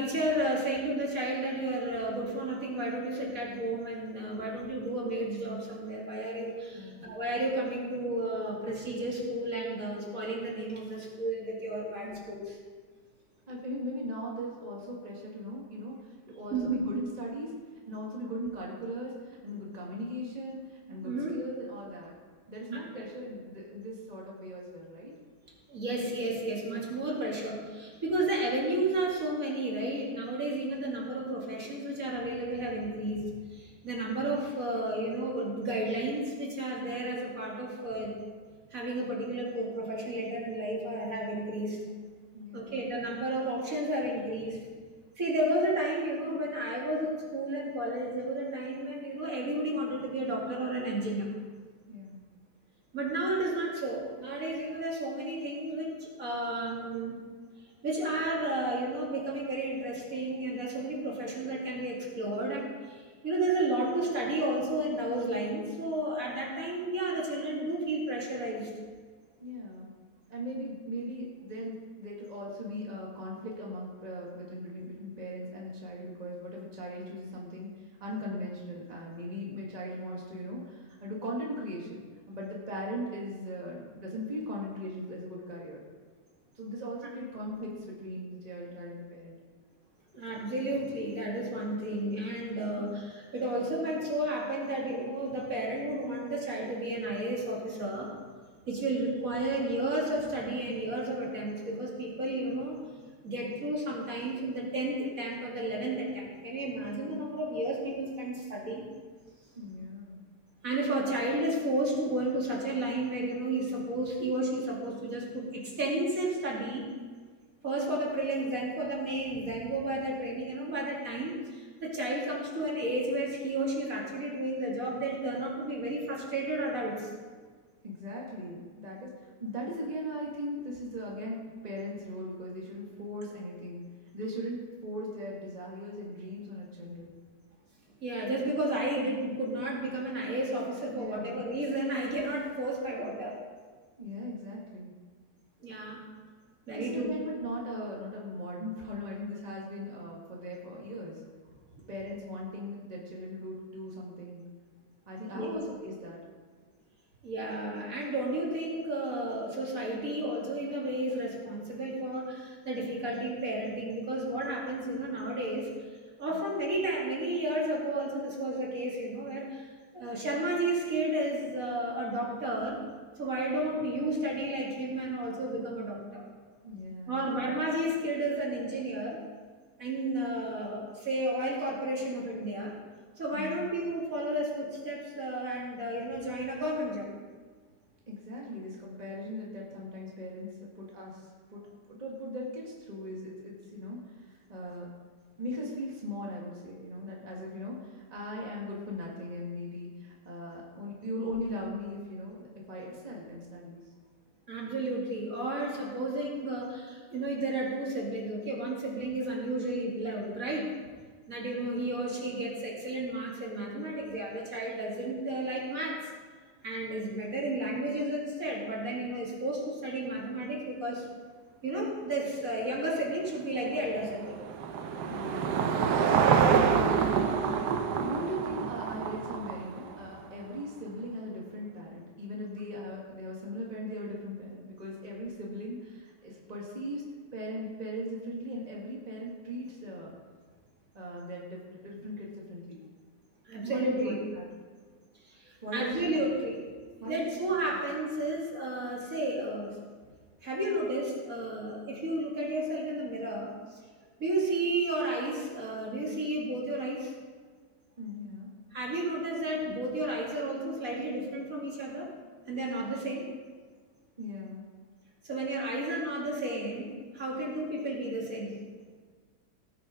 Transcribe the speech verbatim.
Teacher uh, saying to the child that you are uh, good for nothing, why don't you sit at home and uh, why don't you do a maid's job somewhere? Why are you uh, why are you coming to uh, prestigious school and uh, spoiling the name of the school with your bad scores? I feel maybe now there's also pressure to know, you know, to also be good in studies and also be good in curriculars and good communication and good skills and all that. There is more pressure in, th- in this sort of way as well, right? Yes, yes, yes, much more pressure because the avenues are so many, right? Nowadays, even the number of professions which are available have increased. The number of uh, you know guidelines which are there as a part of uh, having a particular co- profession later in life are, have increased. Yeah. Okay, the number of options have increased. See, there was a time, you know, when I was in school and college, there was a time when, you know, everybody wanted to be a doctor or an engineer. Yeah. But now it is not so. Nowadays, you know, there's so many things which um, which are uh, you know becoming very interesting, and there's so many professions that can be explored, and you know, there's a lot to study also in those lines. So at that time, yeah, the children do feel pressurized. Yeah, and maybe maybe then there could also be a conflict among uh, between, between between parents and the child, because what if a child chooses something unconventional and maybe my child wants to, you know, uh, do content creation, but the parent is uh, doesn't feel content creation is a good career. So this also create conflicts between the child, child and the parent. Absolutely, that is one thing, and uh, it also might so happen that you know the parent would want the child to be an I A S officer, which will require years of study and years of attempts because people you know get through sometimes in the tenth attempt or the eleventh attempt. Can you imagine the number of years people spend studying? Yeah. And if a child is forced to go into such a line where you know he's supposed he or she is supposed to just put extensive study first for the prelims, then for the mains, then go by the training. You know, by the time the child comes to an age where he or she is actually doing the job, they'll turn out to be very frustrated adults. Exactly. That is that is again, I think this is uh, again parents' role, because they shouldn't force anything. They shouldn't force their desires and dreams on a children. Yeah, just because I did, could not become an I A S officer for Yeah. whatever reason, I cannot force my daughter. Yeah, exactly. Yeah, very This is again, true. but not a not a modern problem. I think this has been uh, for there for years. Parents wanting their children to do something. I think I've also Yes. faced that. Yeah, and don't you think uh, society also in a way is responsible for the difficulty in parenting? Because what happens, you know, nowadays, or from many time, many years ago also this was the case, you know, where uh, Sharmaji's kid is uh, a doctor, so why don't you study like him and also become a doctor? Or Yeah. Vermaji's kid is an engineer in, uh, say, Oil Corporation of India. So why don't you follow his footsteps uh, and uh, you know join a government job? Exactly, this comparison that, that sometimes parents put us put put, put their kids through is it's, it's you know uh, makes us feel small. I would say, you know, that as if, you know, I am good for nothing, and maybe uh, only, you'll only love me if, you know, if I excel in studies. Absolutely. Or supposing, uh, you know, if there are two siblings, okay, one sibling is unusually bl- bright, that, you know, he or she gets excellent marks in mathematics, the other child doesn't uh, like maths and is better in languages instead, but then, you know, is forced to study mathematics because, you know, this uh, younger sibling should be like the elder sibling. And don't you think, uh, I read somewhere, you know, uh, every sibling has a different parent. Even if they uh, they have a similar parent, they have a different parent, because every sibling is perceives parent parents differently, and every parent treats uh, uh, their diff- different kids differently. What do you think on that? Absolutely. What is Absolutely. what is That so happens is, uh, say, uh, have you noticed uh, if you look at yourself in the mirror, do you see your eyes? Uh, do you see both your eyes? Yeah. Have you noticed that both your eyes are also slightly different from each other and they are not the same? Yeah. So, when your eyes are not the same, how can two people be the same?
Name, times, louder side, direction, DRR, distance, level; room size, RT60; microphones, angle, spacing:
voice 1, 0.0-12.6 16.5-16.8 21.0-21.4 22.7-23.1 25.7-33.2 33.5-38.1 38.7-41.8 42.5-44.6 45.2-51.3 52.9-57.2 57.8-68.7 90.2-98.1 98.7-102.8 103.2-108.8 110.6-116.8 117.6-127.1 138.0-143.4 145.6-146.0 146.7-147.1 155.3-155.5 157.2-165.7 166.2-169.7 169.9-172.8 173.2-176.2 177.1-179.2 179.8-182.7 183.2-187.1 204.5-210.7 211.3-216.0 216.6-221.1 221.6-224.4 227.1-227.4 243.4-244.2 245.3-246.6 247.0-249.8 250.4-253.8 254.2-257.1 258.7-262.1 262.5-263.3 265.2-268.5, right 1 dB, 55° right, -3 dB, 2.8 m, -32 dB
voice 2, 6.7-7.1 12.0-12.2 13.5-17.5 17.9-22.1 22.5-25.1 42.3-42.8 51.9-52.2 69.4-69.9 70.3-85.8 86.5-89.4 109.6-110.2 111.0-111.1 127.8-133.8 134.1-137.1 140.9-141.4 144.0-144.9 146.7-151.2 151.9-154.5 155.1-156.2 166.3-166.4 176.6-177.5 183.3-183.7 188.1-194.9 195.4-203.8 225.1-226.4 227.9-237.0 237.3-240.1 240.9-242.8 243.6-244.5 245.6-246.0 247.0-247.3 247.6-247.8 258.0-258.5 264.2-264.7, equal, 25° right, -3 dB, 1.8 m, -39 dB
Car passing by / Engine, 223.7-230.2, right 6 dB, 85° right, 1.3 m, -27 dB
18.0 x 6.4 x 5.0 m, 1.5 s
omnidirectional pair, 1.7 m